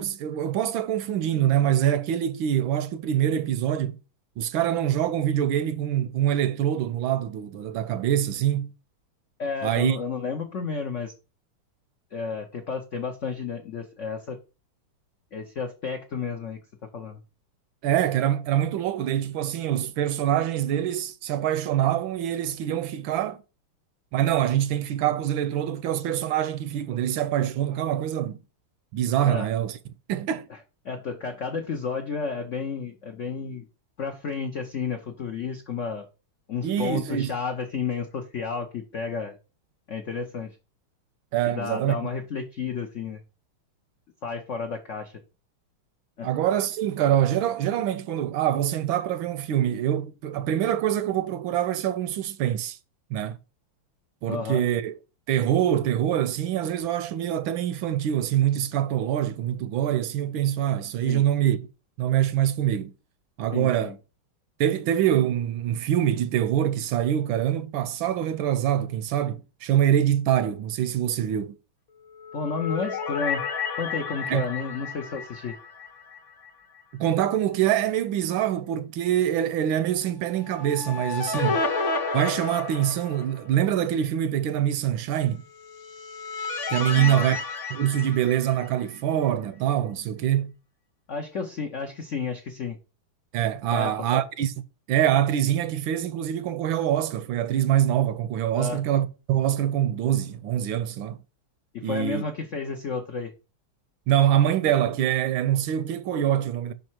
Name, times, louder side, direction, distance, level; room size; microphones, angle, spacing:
voice 1, 0.0-4.0 4.4-8.7 9.6-10.0 17.8-23.4 24.1-28.4 28.9-29.8 30.1-30.5 36.6-37.3 41.3-42.0 46.2-52.8 53.1-53.4 54.2-54.9 55.3-61.6 62.0-62.9 63.4-63.9 64.6-71.5 74.3-74.5 76.9-81.6 82.1-85.4 86.7-87.4 87.7-90.5 93.3-94.5 94.9-101.2 101.8-102.2 104.1-106.7, right 11 dB, 75° right, 1.2 m, -24 dB
voice 2, 9.4-11.1 12.1-14.4 15.3-16.6 16.9-17.2 29.2-29.5 30.5-30.6 30.8-33.7 34.0-36.1 36.5-39.4 39.9-40.6 41.5-43.2 44.2-45.1 46.2-46.3 54.3-54.6 61.1-61.2 63.5-63.9 72.3-73.5 73.7-75.6 81.3-81.5 86.8-87.2 91.1-92.8 93.7-94.2 98.6-98.8 101.7-103.3, left 5 dB, 90° left, 0.6 m, -32 dB
sound 1, 72.2-76.5 76.8-76.9 80.4-83.5 85.6-89.0, left 4 dB, 45° left, 1.1 m, -31 dB
5.6 x 5.3 x 4.4 m
omnidirectional pair, 2.4 m